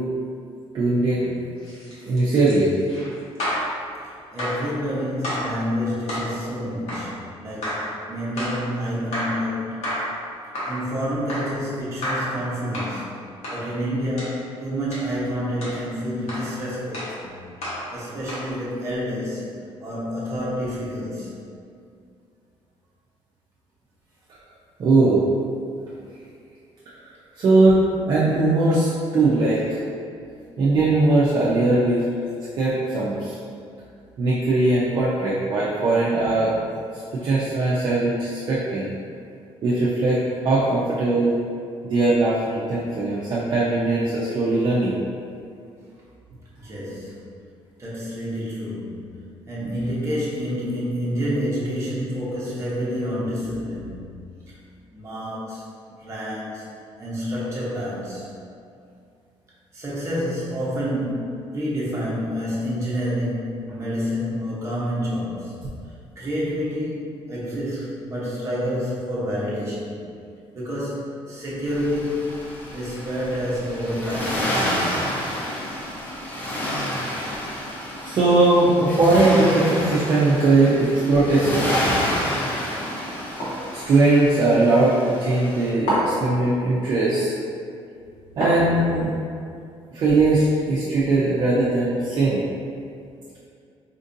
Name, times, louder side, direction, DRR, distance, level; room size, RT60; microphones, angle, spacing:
voice 1, 0.7-1.3 2.0-2.8 24.8-25.2 27.4-29.6 30.6-32.0 32.6-33.3 34.2-36.6 37.1-38.9 39.6-41.3 41.8-45.0 77.3-77.4 78.0-81.7 83.3-83.4 83.7-87.3 88.4-89.1 89.9-92.4, right 2 dB, 45° right, -8 dB, 0.5 m, -20 dB
sound 1, 1.6-3.7 4.4-4.7 5.2-5.5 6.1-6.3 6.9-7.1 7.6-7.9 8.4-8.6 9.1-9.4 9.8-10.2 10.5-10.8 11.3-11.6 12.0-12.3 12.7-13.0 13.4-13.6 14.2-14.4 14.9-15.1 15.6-15.8 16.3-16.5 16.9-17.2 17.6-17.9 18.3-18.5, equal, 85° left, 1.2 m, -30 dB
voice 2, 4.0-10.0 10.7-13.1 13.5-17.4 17.9-19.5 19.8-21.3 46.6-47.2 47.8-53.9 54.5-54.6 54.9-55.7 56.0-56.7 57.0-58.3 59.7-65.5 66.2-70.0 70.5-72.4 72.7-74.6, equal, 25° right, -7 dB, 0.8 m, -28 dB
Accelerating revving vroom, 71.7-85.7, equal, 15° left, 0.5 m, -29 dB
sound 2, 83.4-83.7 85.9-86.3 88.4-89.0, equal, 60° left, 1.1 m, -25 dB
4.4 x 2.6 x 2.6 m, 2.4 s
cardioid pair, 165°, 11 cm